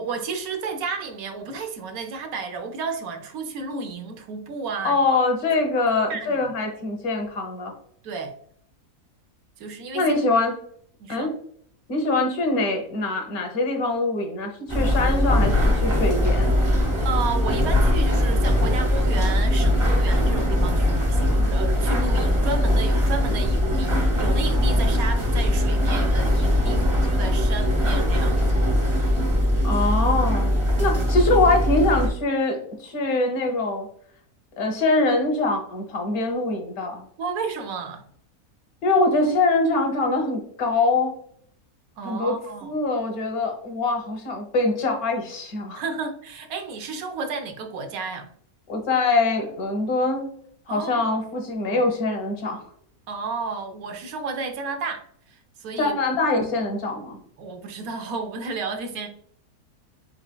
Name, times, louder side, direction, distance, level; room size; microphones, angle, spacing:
voice 1, 0.0-5.0 6.1-6.4 8.0-8.4 9.6-10.2 11.0-11.3 17.0-28.4 37.2-38.0 42.0-42.7 45.7-48.3 50.7-51.1 51.7-51.8 53.1-56.0 57.4-59.1, right 4 dB, 80° right, 1.2 m, -32 dB
voice 2, 4.8-7.7 9.9-10.6 11.1-11.3 11.9-16.5 29.6-30.5 30.8-33.9 34.6-37.1 38.8-41.1 42.0-45.8 48.7-50.3 50.7-52.6 55.8-57.2, left 2 dB, 80° left, 1.5 m, -23 dB
sound 1, 14.7-32.1, left 1 dB, 25° right, 0.7 m, -21 dB
4.8 x 4.0 x 2.2 m
omnidirectional pair, 1.5 m